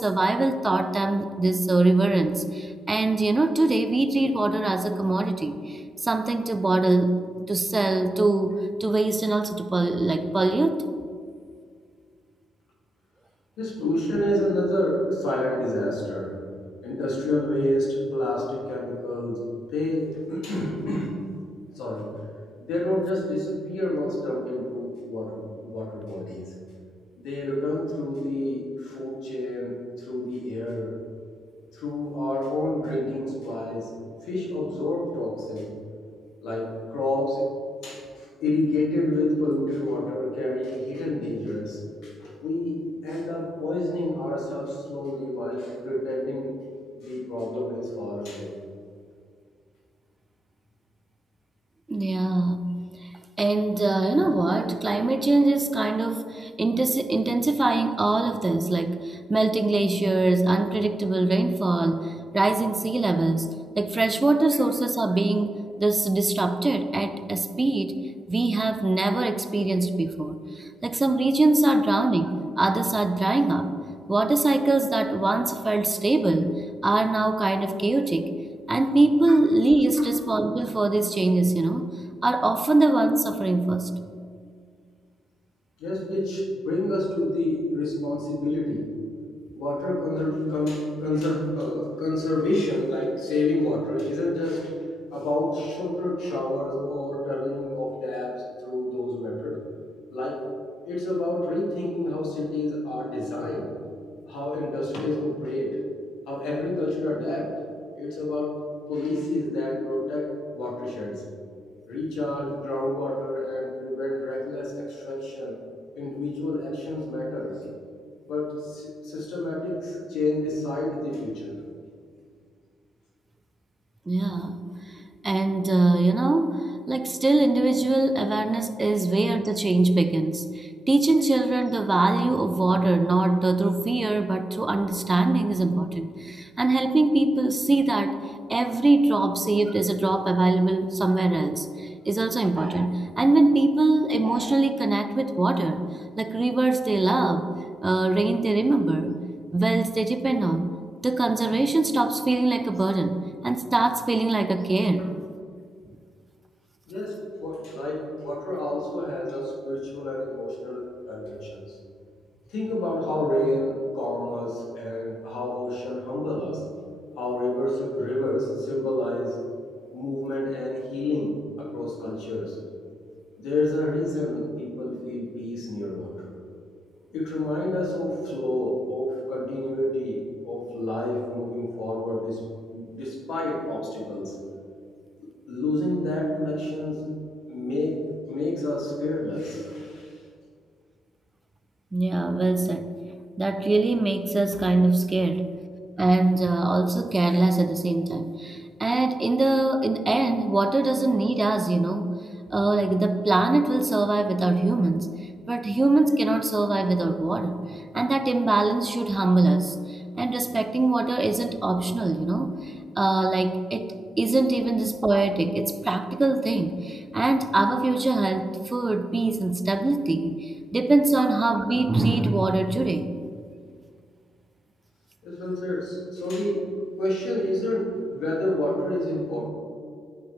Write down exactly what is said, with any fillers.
survival taught them this uh, reverence. And you know, today we treat water as a commodity, something to bottle, to sell, to to waste, and also to pol- like pollute. This pollution is another silent disaster. Industrial waste, plastic chemicals, they sorry, they don't just disappear once dumped into water water bodies. They return through the food chain, through the air, through our own drinking supplies. Fish absorb toxin, like crops irrigated with polluted water carry hidden dangers. We end up poisoning ourselves slowly while pretending the problem is far away. Yeah. And uh, you know what? Climate change is kind of intensi- intensifying all of this, like melting glaciers, unpredictable rainfall, rising sea levels. Like freshwater sources are being this disrupted at a speed we have never experienced before. Like some regions are drowning, others are drying up. Water cycles that once felt stable are now kind of chaotic, and people least responsible for these changes, you know, are often the ones suffering first. Yes, which bring us to the responsibility. Water conser- con- conser- uh, conservation, like saving water, isn't just about shorter showers or turning off taps through those methods. Like, it's about rethinking how cities are designed, how industries operate, how agriculture adapt. It's about policies that protect watersheds, recharge groundwater, and prevent reckless extraction. Individual actions matters, but sy- systematic change decide the future. Yeah. And uh, you know, like still individual awareness is where the change begins. Teaching children the value of water, not uh, through fear but through understanding, is important. And helping people see that every drop saved is a drop available somewhere else is also important. And when people emotionally connect with water, like rivers they love, uh, rain they remember, wells they depend on, the conservation stops feeling like a burden and starts feeling like a care. Yes, what, like water also has a spiritual and emotional dimensions. Think about how rain calm us and how ocean humble us, how rivers rivers symbolize movement and healing across cultures. There's a reason people feel peace near water. It reminds us of flow, of continuity, of life moving forward dis- despite obstacles. Losing that connections make makes us fearless. Yeah, well said. That really makes us kind of scared and uh, also careless at the same time. And in the in the end, water doesn't need us, you know. Uh, like the planet will survive without humans, but humans cannot survive without water. And that imbalance should humble us. And respecting water isn't optional, you know. Uh, like it isn't even this poetic, it's practical thing. And our future health, food, peace, and stability depends on how we treat water today. Yes, well said. So the question isn't whether water is important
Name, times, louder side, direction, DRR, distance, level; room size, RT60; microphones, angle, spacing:
voice 1, 0.0-7.2 7.5-10.8 51.9-52.8 53.4-63.5 63.8-65.5 65.8-68.0 68.3-73.7 74.1-76.5 76.8-78.3 78.7-81.9 82.2-83.9 124.1-124.6 124.9-126.6 126.9-138.2 138.5-145.8 146.2-147.5 147.8-149.2 149.5-150.7 151.0-155.1 191.9-192.9 193.4-195.5 196.0-202.1 202.5-205.1 205.5-207.6 207.9-223.1, right 2 dB, 25° right, 9 dB, 0.5 m, -23 dB
voice 2, 13.6-16.4 16.8-21.1 21.7-22.1 22.6-26.5 27.2-30.9 31.7-33.9 34.2-35.7 36.4-37.5 37.8-46.5 47.0-48.5 85.8-88.9 89.5-94.7 95.1-99.6 100.1-100.4 100.8-103.7 104.3-105.8 106.3-107.5 108.0-108.6 108.9-111.2 111.9-115.6 116.0-117.6 118.2-121.5 156.9-161.8 162.5-166.6 167.2-169.4 169.9-172.6 173.4-176.3 177.1-182.4 182.7-184.4 185.2-187.1 187.5-188.0 188.3-190.2 225.2-226.6 227.0-229.5, left 1 dB, 90° left, -3 dB, 2.1 m, -28 dB
11.5 x 5.3 x 3.2 m, 2.1 s
cardioid pair, 90°, 0 cm